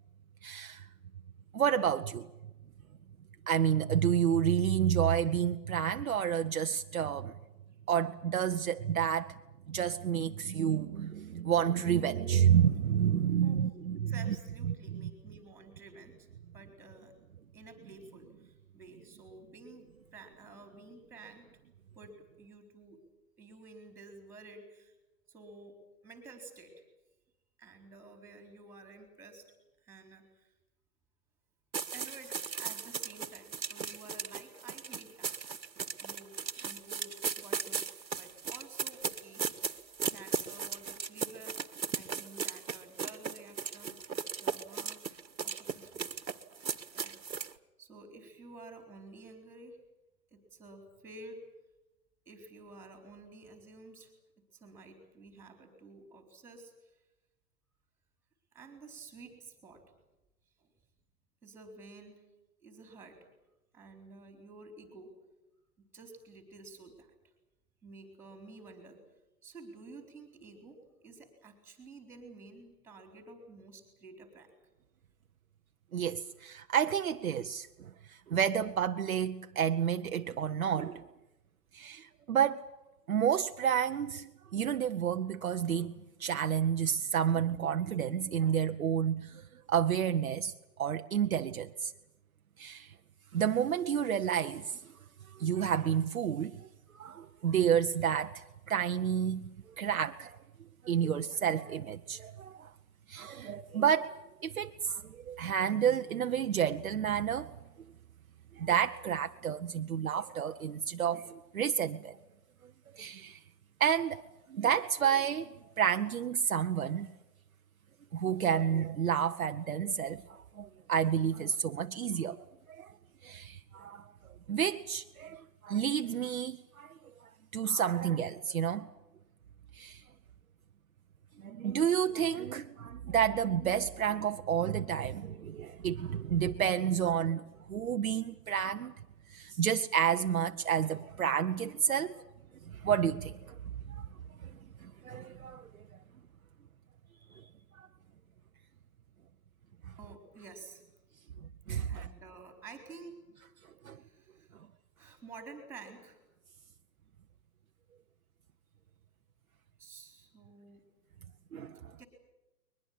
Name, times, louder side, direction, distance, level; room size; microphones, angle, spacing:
voice 1, 0.4-0.9 1.5-2.3 3.5-7.3 7.9-9.3 9.7-14.3 14.7-15.1 75.9-81.1 81.7-82.6 83.1-85.9 86.2-90.5 90.8-91.9 92.6-92.9 93.3-94.8 95.3-96.7 96.9-99.4 99.8-100.4 100.8-102.7 103.1-107.5 108.6-112.2 112.9-113.4 113.8-114.2 114.5-117.1 118.1-122.9 123.2-124.1 124.5-126.9 127.5-128.9 129.7-130.0 131.4-137.4 137.7-138.9 139.3-142.2 142.7-143.6 144.0-144.1 144.8-145.8 147.8-147.9 151.7-152.1 153.8-154.0 161.5-161.8, right 8 dB, 55° right, 1.0 m, -30 dB
voice 2, 14.1-16.3 16.5-17.1 17.5-21.5 22.0-23.0 23.4-24.9 25.3-25.8 26.0-26.7 27.6-29.5 29.8-30.5 31.9-35.4 35.6-37.9 38.1-41.6 41.9-46.1 46.9-47.2 47.8-49.8 50.3-51.5 52.3-54.1 54.5-56.9 58.5-59.8 60.6-60.7 61.4-62.2 62.6-63.3 63.7-65.2 65.9-67.1 67.8-69.0 69.4-74.5 78.1-78.3 150.0-150.8 151.9-153.1 153.9-154.6 155.0-156.2 159.8-160.8 162.0-162.1, right 3 dB, 5° right, 3.9 m, -52 dB
sound 1, 31.7-47.5, right 6 dB, 90° right, 1.7 m, -37 dB
22.0 x 21.5 x 8.7 m
hypercardioid pair, 150°, 50 cm